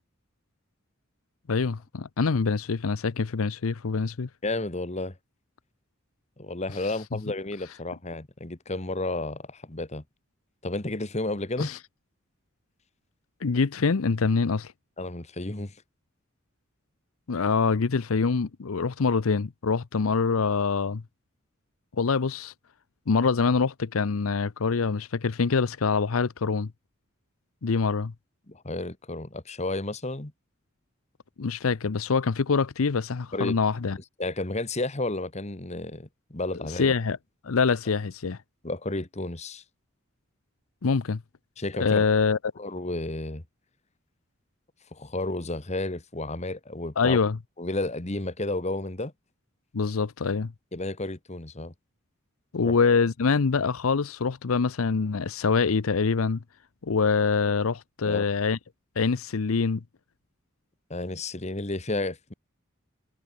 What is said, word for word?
ايوه، انا من بني سويف، انا ساكن في بني سويف وبني سويف. جامد والله. والله حلوه، لا محافظه جميله بصراحه يعني، انا جيت كام مره حبيتها. طب انت جيت الفيوم قبل كده؟ جيت فين؟ انت منين اصلا؟ انا من الفيوم. اه، جيت الفيوم، رحت مرتين. رحت مرة، والله بص، مرة زمان رحت كان قرية مش فاكر فين كده، بس كان على بحيرة قارون. دي مرة. بحيره قارون، ابشواي مثلا؟ مش فاكر، بس هو كان في كورة كتير، بس احنا قريه. اخترنا واحدة يعني. يعني كان مكان سياحي ولا مكان آه، بلد عاديه؟ سياحي. لا لا، سياحي سياحي. يبقى قريه تونس. ممكن. مش هي كان فيها آه. فخار وفخار وزخارف وعماير وبتاع، ايوه، وفيلا قديمه كده وجو من ده؟ بالظبط ايوه. يبقى هي قريه تونس، اه. رحت. وزمان بقى خالص رحت بقى مثلا السواقي تقريبا، ورحت اه. عين عين السلين. يعني السلين اللي فيها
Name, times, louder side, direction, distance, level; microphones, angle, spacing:
voice 1, 1.5-4.3 11.6-11.8 13.4-14.7 17.3-21.0 21.9-22.5 23.1-26.7 27.6-28.1 31.4-34.0 36.7-37.2 37.4-38.4 40.8-41.2 41.8-42.4 47.0-47.4 49.7-50.5 52.5-56.4 56.8-58.6 59.0-59.8, left 5 dB, 80° left, 0.7 m, -25 dB
voice 2, 4.4-5.1 6.4-10.0 10.6-11.8 15.0-15.7 28.5-30.3 33.3-33.6 34.2-36.9 38.6-39.6 41.6-42.1 42.6-43.4 44.9-47.2 47.6-49.1 50.7-51.7 52.6-52.7 58.0-58.2 60.9-62.3, left 2 dB, 30° left, 1.5 m, -32 dB
head